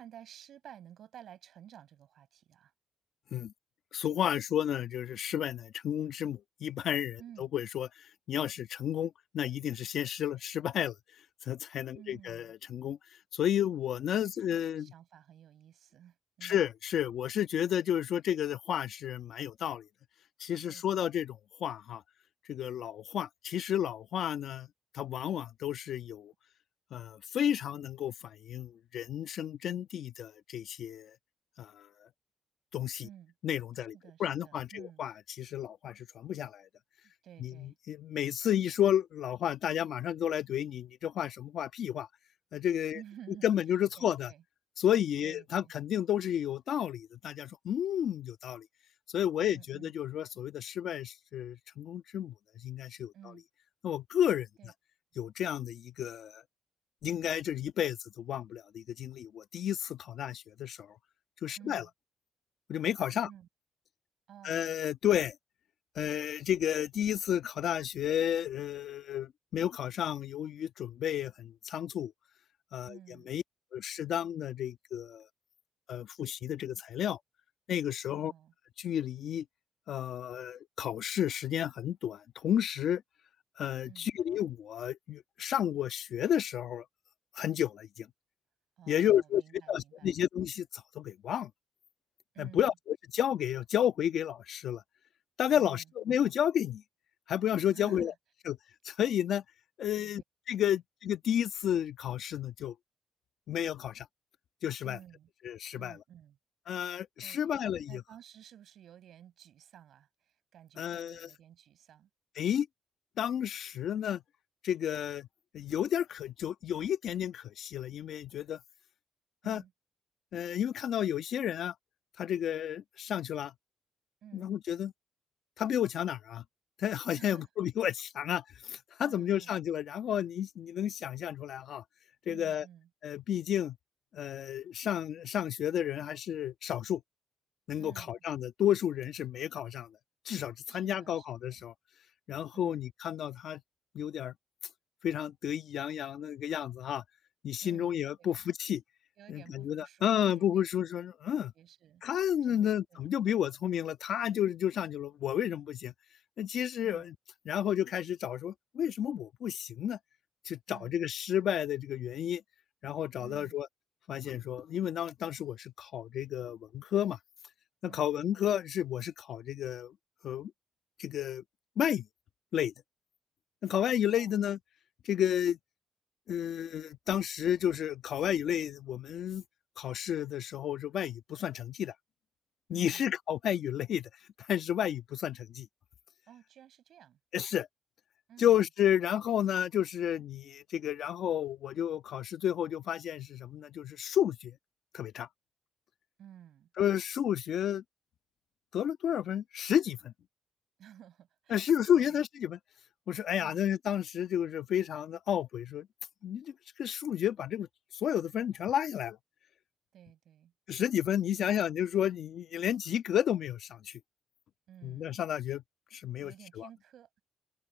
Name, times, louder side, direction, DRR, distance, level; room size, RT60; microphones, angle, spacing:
voice 1, 0.0-2.7 7.2-7.5 11.9-12.5 14.1-16.7 20.6-21.0 33.0-33.3 33.8-35.1 37.2-37.8 42.9-43.5 44.0-44.4 45.2-45.7 49.4-49.9 53.1-53.4 54.6-54.7 61.6-61.9 63.2-63.5 64.3-64.7 72.8-73.3 78.1-78.5 83.8-84.1 88.8-90.2 92.3-92.7 95.5-95.9 97.7-98.1 100.0-100.1 104.8-105.3 105.8-106.4 107.2-107.5 107.9-112.1 119.4-119.7 124.2-124.5 127.1-127.5 129.0-129.6 132.3-132.9 137.8-138.1 140.7-141.6 142.5-142.8 147.6-148.5 149.2-150.7 151.5-152.0 152.4-153.1 153.4-153.5 156.8-157.0 160.7-161.0 163.2-163.6 167.8-168.2 174.1-174.3 182.7-183.2 186.3-187.2 188.3-188.6 196.2-196.7 200.8-202.2 203.4-203.7 209.9-210.5 211.2-211.6 214.7-215.2 216.2-217.2, right 10 dB, 80° right, 5.6 m, -53 dB
voice 2, 3.9-7.9 8.3-11.0 11.5-13.0 13.3-14.9 16.4-19.9 20.4-22.0 22.5-24.7 24.9-26.3 26.9-31.1 31.6-31.9 32.7-33.1 33.4-33.9 34.2-35.1 35.4-36.6 37.4-42.1 42.5-43.0 43.4-44.3 44.8-48.7 49.1-53.1 53.8-54.5 55.2-56.4 57.0-60.9 61.4-61.9 62.7-63.3 64.4-65.3 65.9-72.1 72.7-73.0 73.3-73.4 73.7-75.2 75.9-77.2 77.7-78.3 78.8-79.4 79.9-83.0 83.6-86.8 87.4-88.1 88.9-89.4 89.7-91.5 92.4-94.8 95.4-96.8 97.3-98.1 98.5-98.6 98.8-99.4 99.8-100.2 100.5-102.7 103.5-104.1 104.6-105.0 105.4-106.0 106.7-108.0 110.8-111.3 112.4-112.7 113.2-114.2 114.6-115.3 115.5-118.6 119.4-119.6 120.3-121.7 122.2-123.5 124.3-124.9 125.6-126.4 126.8-131.8 132.3-132.6 133.0-133.8 134.1-137.0 137.7-139.9 140.2-141.7 142.3-143.6 143.9-144.3 145.0-147.0 147.4-148.8 149.3-151.5 152.0-155.9 156.4-157.1 157.5-160.0 160.4-162.4 162.8-163.7 164.1-167.2 167.8-169.9 170.2-170.5 171.0-171.4 171.8-172.0 172.5-172.7 173.6-174.6 175.0-175.6 176.3-179.4 179.8-181.9 182.7-184.1 184.5-185.7 187.3-187.7 188.4-194.6 194.9-195.3 196.8-197.8 198.7-200.1 201.5-202.6 203.1-205.9 206.2-206.5 206.8-207.7 207.9-209.2 210.7-214.0 214.8-215.6 215.9-216.7, left 10 dB, 75° left, 1.2 m, -32 dB
open air
cardioid pair, 90°, 0 cm